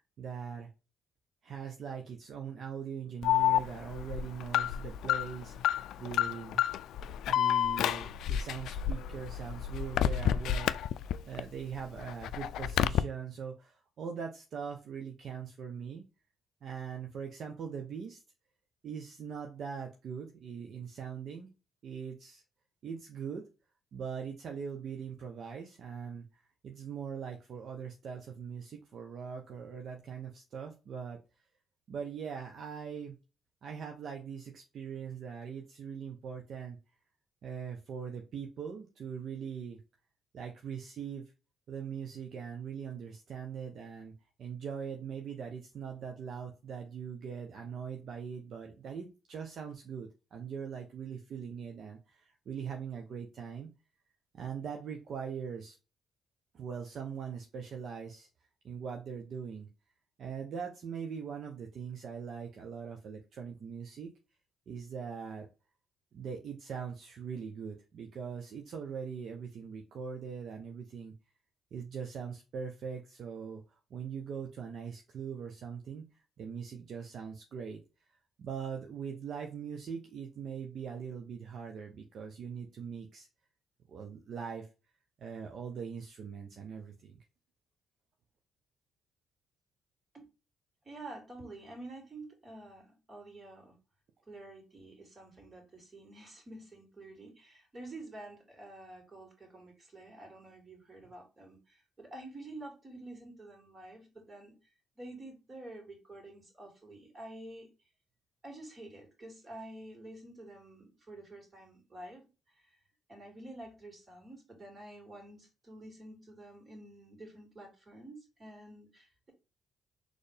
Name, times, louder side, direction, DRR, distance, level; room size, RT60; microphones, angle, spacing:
voice 1, 0.2-0.7 1.4-6.6 7.2-16.0 16.6-18.2 18.8-21.5 21.8-22.4 22.8-23.4 23.9-31.2 31.9-33.2 33.6-36.8 37.4-39.8 40.3-41.2 41.7-44.1 44.4-53.7 54.3-55.8 56.5-58.3 58.6-59.7 60.2-64.1 64.7-65.5 66.1-71.1 71.7-76.1 76.4-77.8 78.4-83.3 83.9-84.7 85.2-87.2, right 7 dB, 60° right, 3 dB, 0.8 m, -41 dB
Alarm, 3.2-11.4 11.8-13.0, left 11 dB, 80° left, 0.3 m, -30 dB
voice 2, 90.8-93.8 94.3-104.6 105.0-107.7 108.4-112.3 112.6-112.7 113.1-119.3, right 2 dB, 30° right, 1 dB, 2.6 m, -49 dB
4.4 x 3.3 x 3.3 m, 0.30 s
cardioid pair, 90°, 0 cm